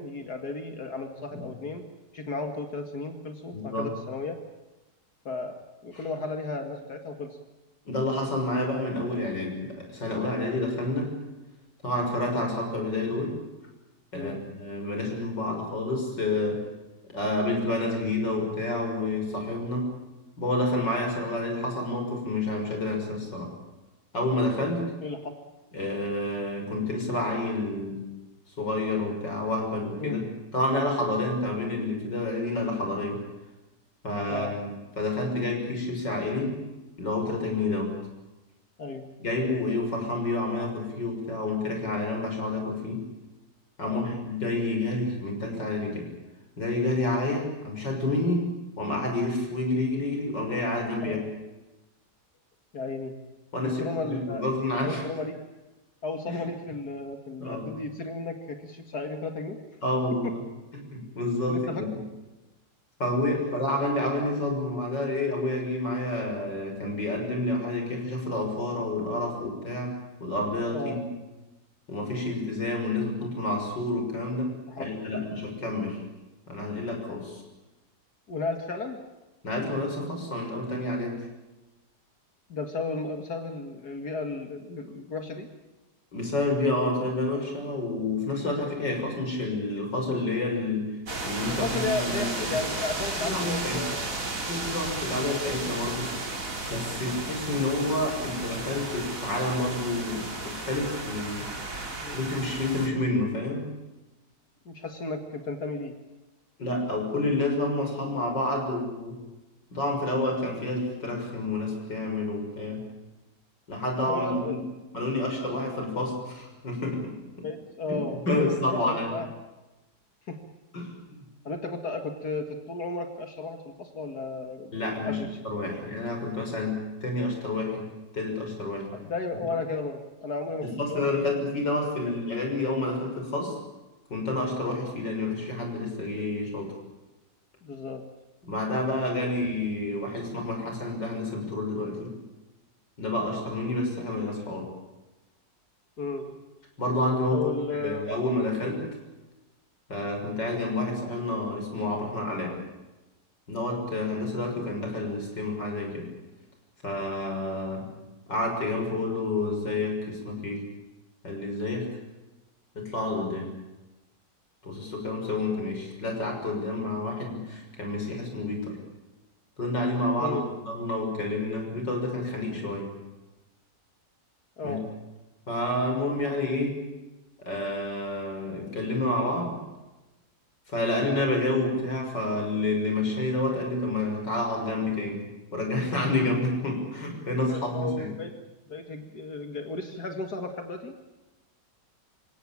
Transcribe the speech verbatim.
هي الاعدادي عملت صاحب او اثنين، مشيت معاهم طول ثلاث سنين خلصوا، بعد كده الثانويه، فكل مرحله ليها الناس بتاعتها وخلصت. ده اللي حصل معايا بقى من اول اعدادي، سنه اولى اعدادي دخلنا، طبعا اتفرقت على اصحاب البدايه دول، مبقناش نشوف بعض خالص. قابلت بقى ناس جديده وبتاع وصاحبنا، بابا دخل معايا سنه اولى اعدادي، حصل موقف مش مش قادر انساه الصراحه. اول ما دخلت ايه اللي حصل؟ آه كنت لسه بقى عيل صغير وبتاع وهبل وكده، طبعا نقله حضاريه، انت ما بين الابتدائي والاعدادي نقله حضاريه. ف... فدخلت جايب كيس شيبسي عائلي اللي هو تلاتة جنيه دوت، ايوه جايبه وايه وفرحان بيه وعمال اكل فيه وبتاع، وقمت راكع على جنب عشان اقعد اكل فيه. قام واحد جاي جري من تالتة اعدادي كده، جاي جري عليا، قام شده مني وقام قاعد يلف ويجري يجري يجري وقام جاي قاعد يبيع. يا عيني. وانا سبت غصب عني. أول صدمة ليك في ال في ال كنت يتسرق منك كيس شيبسي عائلي تلاتة جنيه؟ اه والله بالظبط. لسه فاكره؟ فأبويا فده عمل لي عمل لي صدمة، وبعدها إيه أبويا جه معايا كان بيقدم لي حاجة كده، شاف العفارة والقرف وبتاع والأرضية دي ومفيش التزام والناس بتنط من على السور والكلام ده، قال لي لا مش هتكمل، أنا هنقل لك خاص. ونقلت فعلا؟ نقلت مدرسة خاصة من أول تانية إعدادي. ده بسبب بسبب البيئة الوحشة دي؟ بسبب البيئة اه بسبب البيئة الوحشة، وفي نفس الوقت على فكرة هي خاص مش الخاص اللي هي الخاص اللي هي بتتعامل كويسة برضه، بس تحس إن هو أنت دخلت في عالم برضه مختلف، أنت مش أنت مش منه، فاهم؟ مش حاسس إنك بتنتمي ليه؟ لأ، أو كل الناس هم أصحاب مع بعض، وطبعا في الأول كان في ناس بتترخم وناس بتعمل وبتاع، لحد طبعا قالوا لي اشطر واحد في الفصل. اه طبعا. طب انت كنت كنت طول عمرك اشطر واحد في الفصل ولا؟ لا مش اشطر واحد، يعني انا كنت مثلا تاني اشطر واحد، تالت اشطر واحد. ايوه وانا كده برضه، انا عمري الفصل اللي انا دخلت فيه دوت في الاعدادي، اول ما دخلت الفصل كنت انا اشطر واحد فيه، لان مفيش في حد لسه جه شاطر. بالظبط. بعدها بقى جالي واحد اسمه احمد حسن، ده هندسه بترول دلوقتي، ده بقى اشطر مني بس احنا بقينا اصحاب. برضه عندي موقف اول ما دخلت، فكنت قاعد جنب واحد صاحبنا اسمه عبد الرحمن علاء دوت، هندسه دلوقتي كان دخل ستيم وحاجه زي كده، فقعدت جنبه بقول له ازيك اسمك ايه؟ قال لي ازيك؟ اطلع اقعد قدام. بص له كده وسابه وقمت ماشي، طلعت قعدت قدام مع واحد كان مسيحي اسمه بيتر، فضلنا قاعدين مع بعض وفضلنا واتكلمنا. بيتر ده كان خنيق شوية. اه فالمهم يعني ايه، آه، اتكلمنا مع بعض، فلقاني ان انا بجاوب وبتاع، فاللي مشاني دوت قال لي طب ما تعالى اقعد جنبي تاني، ورجعني عندي جنبه. بقينا اصحاب. بقيت بقيت ولسه في حد اسمه صاحبك لحد دلوقتي؟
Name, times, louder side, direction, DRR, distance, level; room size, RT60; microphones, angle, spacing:
voice 1, 0.0-1.8 2.1-4.4 5.2-5.6 5.8-7.4 14.1-14.5 25.0-25.3 30.0-30.2 34.3-34.6 38.8-39.1 43.8-44.0 51.0-51.2 52.7-53.2 53.6-54.4 54.8-55.4 56.0-59.6 60.2-60.3 61.5-61.9 70.7-71.0 74.7-75.3 78.3-79.0 82.5-85.5 91.5-94.2 102.0-102.2 104.7-106.0 114.1-114.6 117.4-119.3 120.3-120.4 121.4-125.3 125.6-125.8 128.9-131.4 137.6-138.0 146.0-146.4 147.3-148.2 154.6-154.7 170.2-170.4 174.6-174.8 187.5-188.3 188.7-190.9, left 3 dB, 65° left, 6 dB, 2.5 m, -34 dB
voice 2, 3.5-3.9 7.9-11.1 11.8-13.3 14.1-16.6 17.1-19.9 20.4-23.5 24.1-24.9 25.7-28.0 28.6-30.3 30.5-33.2 34.0-36.5 37.0-38.0 39.2-43.0 43.8-46.1 46.6-48.5 48.8-51.3 53.5-55.0 56.3-56.4 57.4-57.7 59.8-60.4 60.9-62.0 63.0-71.0 71.9-76.0 76.5-77.4 79.4-81.3 86.1-90.9 91.2-92.6 93.2-93.8 94.5-96.2 96.7-101.5 102.1-103.7 106.6-109.2 109.7-112.8 113.7-114.6 114.9-117.5 117.9-118.0 118.3-119.2 120.7-121.2 124.7-125.2 125.4-127.9 128.1-129.0 130.6-133.6 134.1-136.7 138.4-142.1 143.0-144.7 146.8-148.9 149.9-152.6 153.5-156.1 156.8-157.9 158.3-160.6 161.2-161.9 162.8-163.5 164.6-168.8 169.6-172.9 174.6-174.8 175.5-176.8 177.4-179.6 180.7-185.3 185.5-188.1, left 2 dB, 80° left, 2 dB, 6.9 m, -29 dB
sound 1, 91.1-102.9, right 2 dB, 50° right, 3.5 m, -34 dB
28.0 x 17.0 x 8.8 m, 1.1 s
omnidirectional pair, 1.9 m